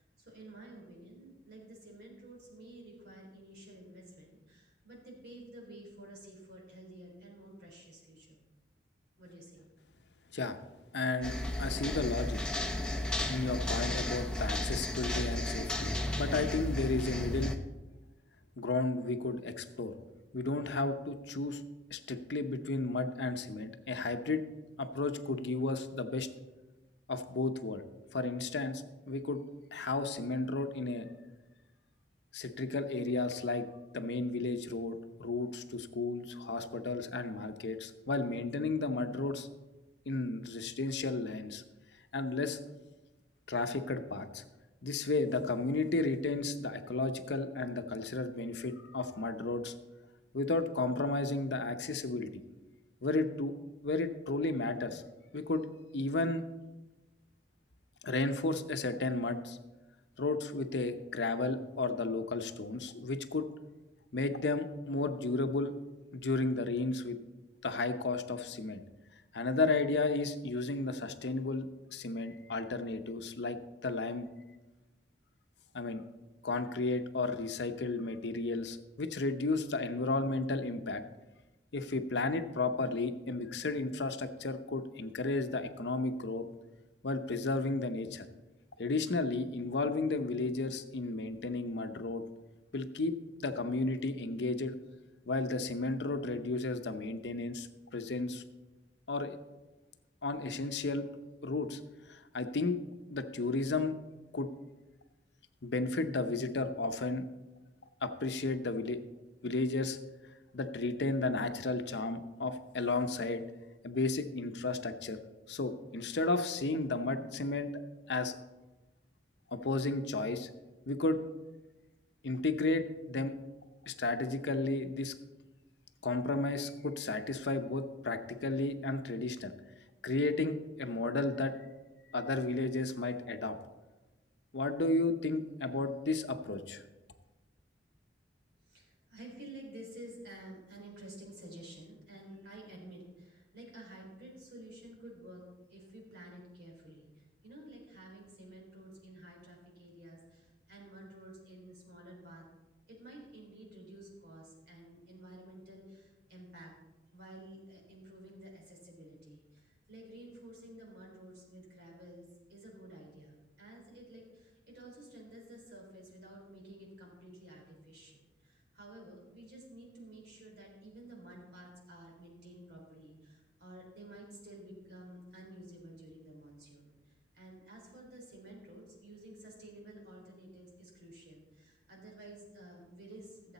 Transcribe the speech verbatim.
So, in my opinion, like the cement roads may require initial investment, but they pave the way for a safer, healthier, and more precious future. What do you say? Yeah, and I see the logic in your point about the accessibility and safety. But I think there is a middle ground we could explore. We don't have to choose strictly between mud and cement. A hybrid approach could give us the best of both worlds. For instance, we could have cement road in a Cytrical areas like the main village road, routes to schools, hospitals, and markets, while maintaining the mud roads in residential lanes and less trafficked paths. This way, the community retains the ecological and the cultural benefit of mud roads without compromising the accessibility where it, tru- where it truly matters. We could even reinforce a certain mud roads with a gravel or the local stones, which could make them more durable during the rains with the high cost of cement. Another idea is using the sustainable cement alternatives like the lime, I mean, concrete or recycled materials, which reduce the environmental impact. If we plan it properly, a mixed infrastructure could encourage the economic growth while preserving the nature. Additionally, involving the villagers in maintaining mud road will keep the community engaged while the cement road reduces the maintenance presence or on essential routes. I think the tourism could benefit the visitor often appreciate the villa- villagers that retain the natural charm of alongside a basic infrastructure. So instead of seeing the mud cement as opposing choice, we could integrate them strategically. This compromise could satisfy both practically and traditional, creating a model that other villages might adopt. What do you think about this approach? I feel like this is um, an interesting suggestion, and I admit, like a hybrid solution could work if we plan it carefully. You know, like having cement roads in high traffic areas and mud roads in smaller paths. It might indeed reduce cost and environmental impact while uh, improving the accessibility. Like reinforcing the mud roads with gravels is a good idea, as it like it also strengthens the surface without making it completely artificial. However, we just need to make sure that even the mud paths are maintained properly, or they might still become unusable during the monsoon. And as for the cement roads, using sustainable alternatives is crucial. Otherwise, um, we risk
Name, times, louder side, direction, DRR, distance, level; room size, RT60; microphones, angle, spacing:
voice 1, 0.0-8.4 9.2-9.7 138.6-145.4 145.7-152.5 152.9-156.7 157.1-183.5, right 1 dB, 65° right, -1 dB, 3.8 m, -52 dB
voice 2, 10.9-12.4 13.3-17.5 18.6-19.9 20.3-21.6 21.9-24.4 24.8-26.3 27.1-27.8 28.1-29.4 29.7-31.1 32.3-33.6 33.9-39.5 40.1-41.6 42.1-42.6 43.5-44.4 44.8-49.7 50.3-52.4 53.0-53.5 53.8-55.0 55.3-55.7 55.9-56.4 58.0-59.6 60.2-63.5 64.1-65.7 66.1-67.2 67.6-68.8 69.3-74.3 75.7-76.0 76.4-81.0 81.7-86.5 87.0-88.3 88.8-92.2 92.7-93.1 93.4-94.8 95.3-98.4 99.1-99.4 100.2-101.1 101.4-101.8 102.1-102.8 103.1-103.9 104.3-104.5 105.6-107.2 108.0-109.0 109.4-110.0 110.5-113.4 113.8-115.2 115.5-117.7 118.1-118.4 119.5-120.5 120.9-121.2 122.2-123.4 123.8-125.1 126.0-129.5 130.0-131.6 132.1-133.6 134.5-136.8, left 3 dB, 70° left, 9 dB, 0.7 m, -33 dB
sound 1, 11.2-17.6, left 1 dB, 5° left, 0.7 m, -34 dB
15.5 x 7.7 x 4.1 m, 1.1 s
head